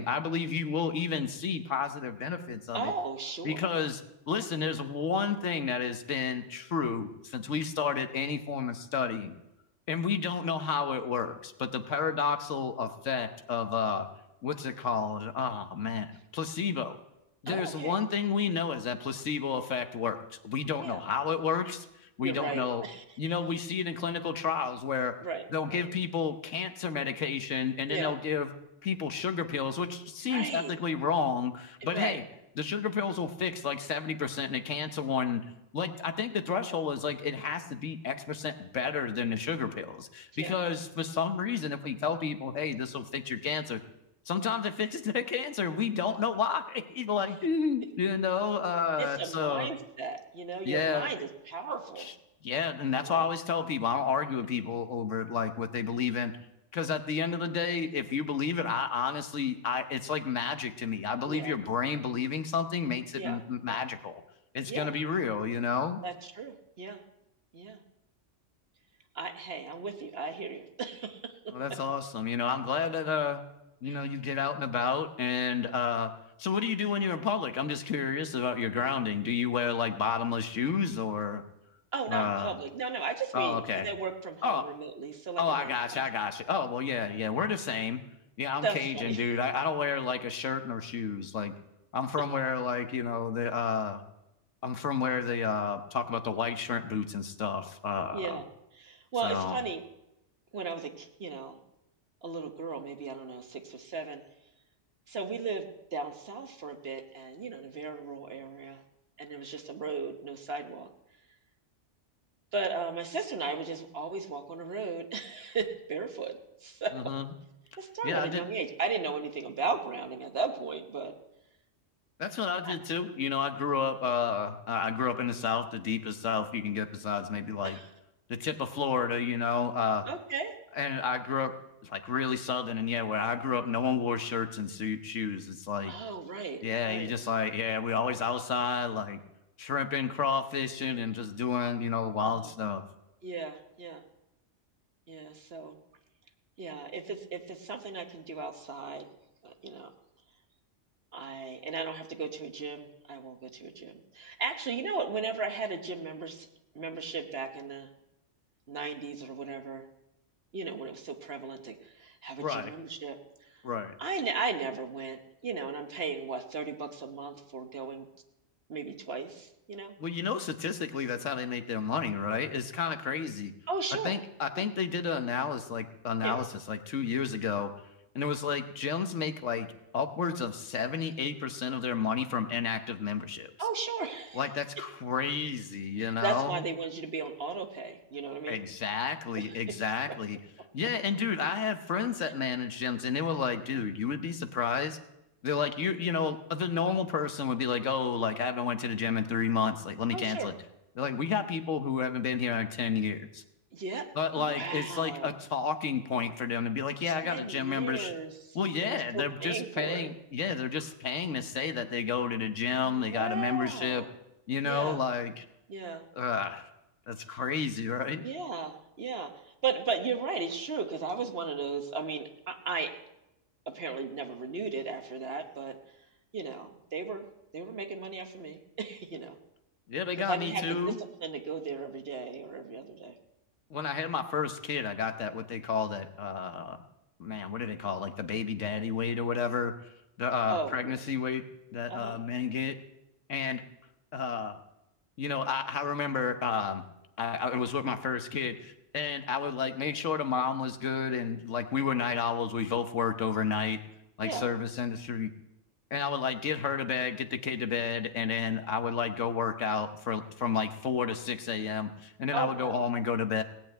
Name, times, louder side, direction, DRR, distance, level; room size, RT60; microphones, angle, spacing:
voice 1, 0.0-2.9 3.4-4.0 4.3-9.3 9.9-14.1 14.4-16.9 17.4-21.8 22.2-22.8 23.2-25.2 25.5-28.5 28.8-32.2 32.6-35.4 35.7-43.8 44.3-49.7 50.6-51.3 52.0-52.1 52.4-56.3 56.7-64.2 64.5-66.0 71.5-73.4 73.8-76.1 76.4-81.4 82.1-82.5 83.3-83.9 84.4-84.7 85.4-88.0 88.4-91.5 91.9-94.0 94.6-98.4 99.2-99.6 116.9-117.3 118.0-118.4 122.2-127.8 128.3-130.1 130.8-131.5 131.8-136.0 136.6-139.2 139.6-142.8 162.4-162.7 163.6-164.0 170.0-173.5 174.0-177.7 178.1-183.5 184.3-186.6 188.5-190.4 190.7-195.0 195.4-200.5 200.9-203.4 204.1-208.1 208.5-214.1 214.5-215.5 216.2-216.7 217.1-218.3 229.9-231.0 233.7-236.8 237.2-239.7 240.2-241.4 241.7-242.8 243.3-243.6 244.1-244.6 245.2-246.8 247.2-253.8 254.2-255.3 255.9-263.4, left 7 dB, 85° left, 9 dB, 1.3 m, -31 dB
voice 2, 2.7-3.7 4.3-4.4 17.5-18.0 20.8-21.0 22.2-23.0 25.2-25.4 25.7-25.8 27.9-28.1 30.2-30.7 31.8-32.2 40.3-40.6 49.0-52.1 52.9-53.3 61.3-61.5 61.9-62.0 63.2-63.4 63.6-63.8 64.7-64.9 66.0-67.0 67.5-67.8 69.1-71.3 73.8-74.0 81.9-86.0 88.6-89.3 98.1-98.4 98.7-99.8 100.5-101.6 102.2-104.2 105.1-105.6 105.9-108.8 109.2-110.9 112.5-117.0 117.8-121.1 122.6-122.7 127.6-127.9 130.0-130.5 135.9-137.1 142.2-142.5 143.2-144.0 145.1-145.8 146.6-149.1 149.4-149.9 151.1-156.5 156.7-157.9 158.7-159.8 160.5-163.6 164.0-168.1 168.7-169.9 173.7-174.2 174.5-174.7 176.2-176.4 183.6-184.4 186.0-188.6 189.4-189.6 193.7-193.9 200.1-200.5 203.7-204.1 204.4-205.4 207.1-210.1 210.7-210.8 212.7-214.1 214.6-215.0 215.7-216.0 218.2-222.9 223.7-225.8 226.3-227.3 227.5-229.4 230.2-233.1 240.5-241.0 241.9-242.2 254.2-254.5 262.3-262.8, right 4 dB, 55° right, 6 dB, 1.4 m, -36 dB
17.5 x 6.0 x 8.9 m, 0.89 s
omnidirectional pair, 1.2 m